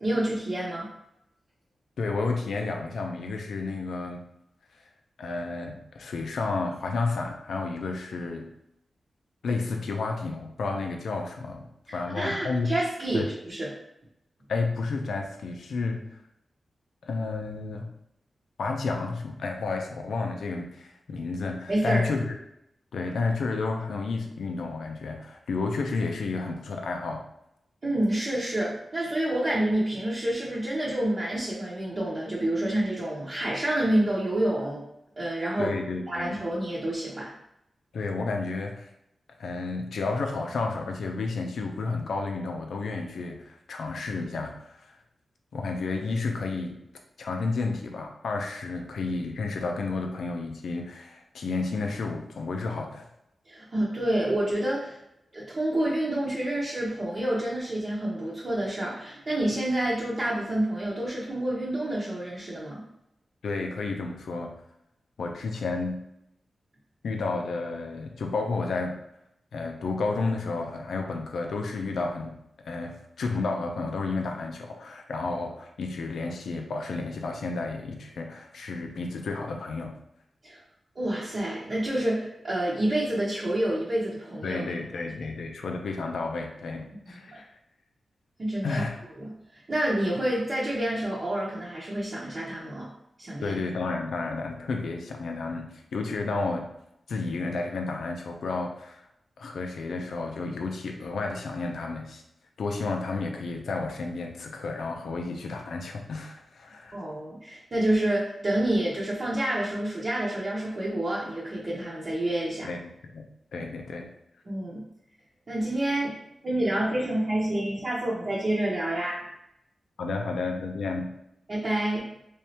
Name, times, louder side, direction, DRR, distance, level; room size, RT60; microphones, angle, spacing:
voice 1, 0.0-0.9 11.9-13.7 21.7-22.0 27.8-34.8 35.2-35.7 36.1-37.3 53.5-55.0 55.3-62.8 80.4-80.6 81.0-84.7 87.1-87.4 88.4-88.8 89.2-92.9 93.2-93.6 106.9-112.7 114.5-114.8 115.5-116.1 116.4-119.2 121.5-122.1, right 1 dB, 45° right, -8 dB, 0.9 m, -28 dB
voice 2, 2.0-4.2 5.2-8.5 9.4-11.6 11.9-12.7 13.1-13.3 14.5-16.2 17.0-17.9 18.6-22.3 22.9-27.2 35.6-36.4 37.9-38.9 39.4-44.9 45.5-46.8 47.2-53.1 63.4-64.6 65.2-66.0 67.0-69.0 69.5-72.4 72.7-80.0 84.4-87.5 88.6-89.0 93.4-96.7 97.1-99.1 99.4-102.2 102.6-107.0 112.6-113.2 113.5-114.1 120.0-121.1, left 3 dB, 90° left, 3 dB, 0.5 m, -31 dB
3.5 x 3.1 x 2.8 m, 0.80 s
wide cardioid pair, 90°, 0 cm